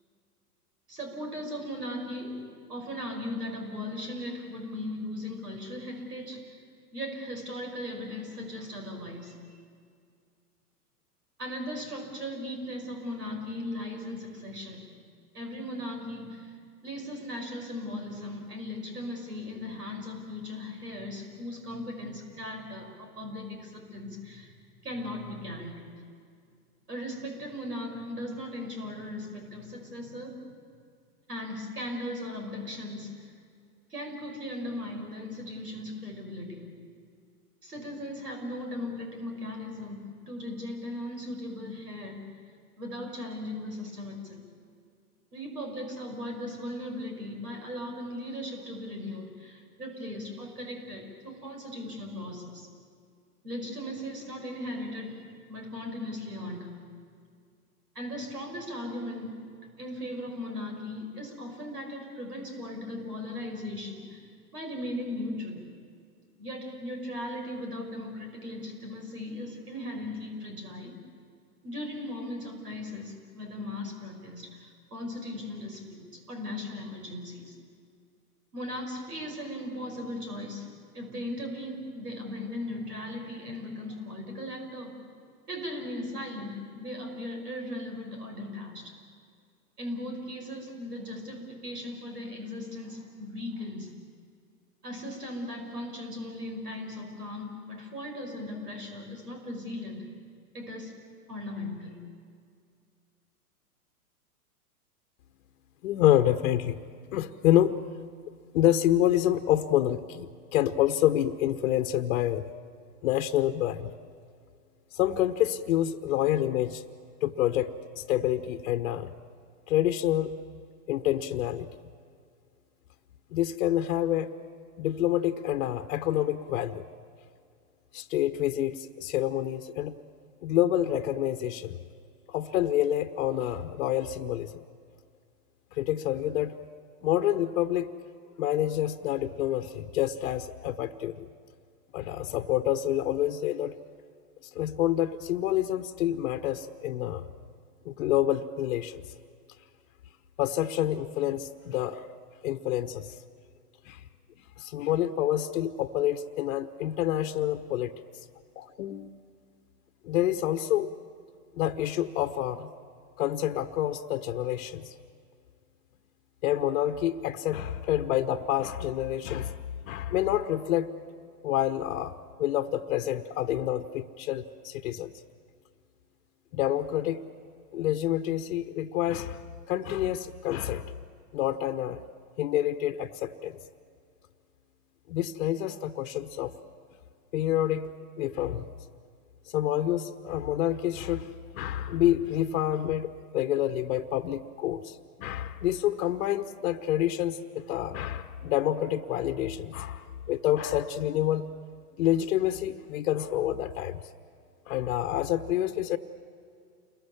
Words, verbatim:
Supporters of monarchy often argue that abolishing it would mean losing cultural heritage, yet historical evidence suggests otherwise. Another structural weakness of monarchy lies in succession. Every monarchy places national symbolism and legitimacy in the hands of future heirs whose competence, character, or public acceptance cannot be guaranteed. A respected monarch does not ensure a respected successor, and scandals or abductions can quickly undermine the institution's credibility. Citizens have no democratic mechanism to reject an unsuitable heir without challenging the system itself. Republics avoid this vulnerability by allowing leadership to be renewed, replaced, or corrected through constitutional process. Legitimacy is not inherited but continuously earned. And the strongest argument in favor of monarchy is often that it prevents political polarization by remaining neutral. Yet, neutrality without democratic legitimacy is inherently fragile. During moments of crisis, whether mass protest, constitutional disputes, or national emergencies, monarchs face an impossible choice. If they intervene, they abandon neutrality and becomes political actor. If they remain silent, they appear irrelevant or detached. In both cases, the justification for their existence weakens. A system that functions only in times of calm but falters under pressure is not resilient, it is ornamental. Yeah, definitely. You know, the symbolism of monarchy can also be influenced by national pride. Some countries use royal image to project stability and uh, traditional intentionality. This can have a diplomatic and uh, economic value. State visits, ceremonies, and global recognition often rely on uh, royal symbolism. Critics argue that modern republic manages the diplomacy just as effectively, but uh, supporters will always say that respond that symbolism still matters in uh, global relations. Perception influence the influences. Symbolic power still operates in an international politics. There is also the issue of uh, consent across the generations. A monarchy accepted by the past generations may not reflect while uh, will of the present or in the future citizens. Democratic legitimacy requires continuous consent, not an uh, inherited acceptance. This raises the questions of periodic reforms. Some argues uh, monarchies should be reformed regularly by public courts. This would combine the traditions with uh, democratic validations. Without such renewal, legitimacy weakens over the times. And uh, as I previously said,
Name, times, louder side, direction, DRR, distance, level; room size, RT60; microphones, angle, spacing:
voice 1, 0.9-6.4 6.9-9.6 11.4-14.8 15.3-16.6 16.8-24.6 24.8-25.9 26.9-30.4 31.3-33.3 33.9-36.7 37.6-42.3 42.8-44.4 45.3-52.7 53.4-56.7 57.9-59.4 59.8-64.2 64.5-65.7 66.4-71.0 71.6-77.5 78.5-80.7 80.9-85.0 85.5-88.9 89.8-93.9 94.8-100.1 100.5-100.9 101.3-102.0, left 1 dB, 85° right, 4 dB, 5.9 m, -38 dB
voice 2, 105.8-106.8 107.1-107.8 108.5-112.5 113.0-113.9 114.9-116.8 117.2-119.1 119.7-120.4 120.9-121.7 123.3-124.3 124.8-126.8 127.9-130.0 130.4-131.8 132.3-134.5 135.7-136.5 137.0-137.9 138.4-141.3 141.9-143.7 144.5-147.3 147.8-149.0 150.4-152.1 152.4-153.2 153.9-154.0 154.6-157.9 158.6-159.2 160.0-160.9 161.6-162.7 163.2-164.9 166.4-169.6 169.8-170.9 171.4-172.1 172.4-175.1 176.5-177.2 177.7-179.4 179.7-180.9 181.3-182.0 182.4-183.6 185.1-186.5 187.3-187.9 188.2-188.6 189.5-201.5 202.0-204.0 204.7-206.0, left 12 dB, 55° left, 8 dB, 1.1 m, -27 dB
29.0 x 22.0 x 7.3 m, 2.2 s
hypercardioid pair, 110°, 46 cm